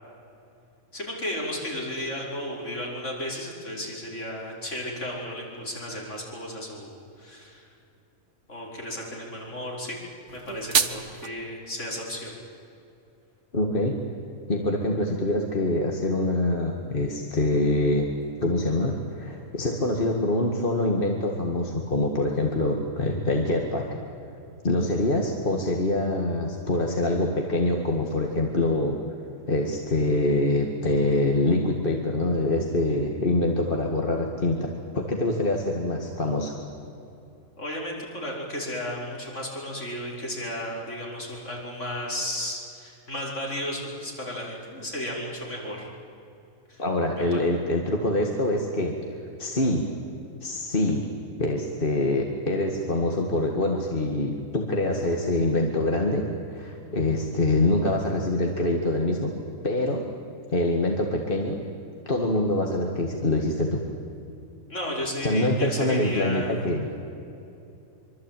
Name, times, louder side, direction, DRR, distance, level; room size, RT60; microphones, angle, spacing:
voice 1, 0.9-7.7 8.5-10.0 10.3-12.3 37.6-45.9 46.7-46.8 47.3-47.4 64.7-66.7, left 1 dB, 60° left, -3 dB, 5.8 m, -34 dB
sound 1, 10.3-11.3, right 7 dB, 55° right, 1.4 m, -26 dB
voice 2, 13.5-14.0 14.5-18.1 18.4-24.0 24.6-29.0 29.5-36.6 46.8-49.0 49.4-50.0 50.4-51.1 51.4-59.3 59.6-60.2 60.5-61.6 62.1-63.8 65.2-66.9, left 1 dB, 40° left, 1 dB, 2.1 m, -25 dB
25.0 x 24.5 x 9.1 m, 2.8 s
omnidirectional pair, 1.4 m